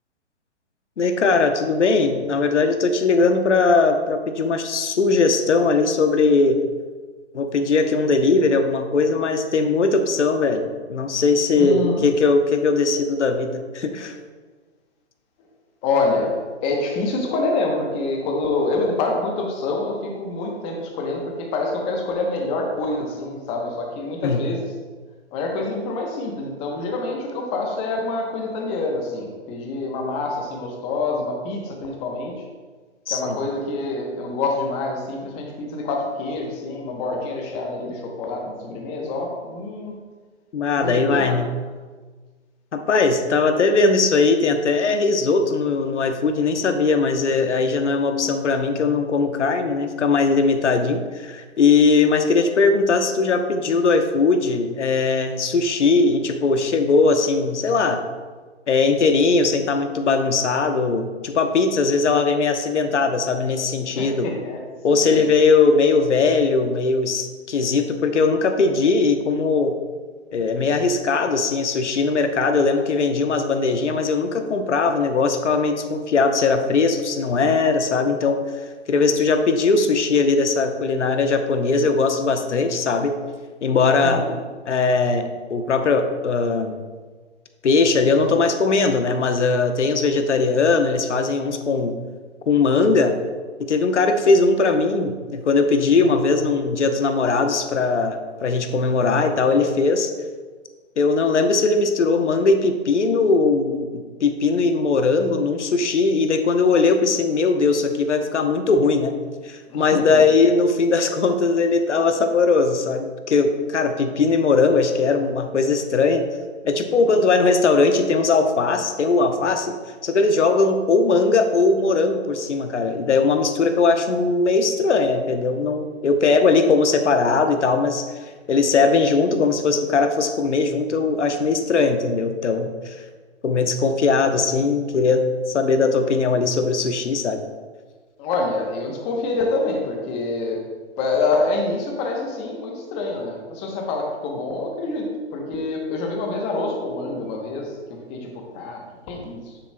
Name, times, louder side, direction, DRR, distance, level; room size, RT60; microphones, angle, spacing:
voice 1, 1.0-6.6 7.3-10.6 10.9-14.2 24.2-24.4 33.1-33.4 40.5-41.5 42.7-58.0 58.7-64.3 64.8-69.8 70.3-78.4 78.9-83.2 83.6-84.3 84.7-86.8 87.6-92.0 92.5-93.2 93.6-100.1 101.0-109.1 109.4-116.2 116.6-119.8 120.0-128.1 128.5-133.0 133.4-137.4, left 4 dB, 75° left, 7 dB, 0.9 m, -19 dB
voice 2, 11.5-12.1 15.8-16.4 16.6-24.7 25.3-32.4 33.1-40.0 40.8-41.4 63.9-64.6 64.9-65.2 83.9-84.4 109.7-110.3 138.2-140.6 141.0-149.6, left 3 dB, 15° left, 1 dB, 0.8 m, -26 dB
9.2 x 7.1 x 2.2 m, 1.4 s
hypercardioid pair, 145°, 36 cm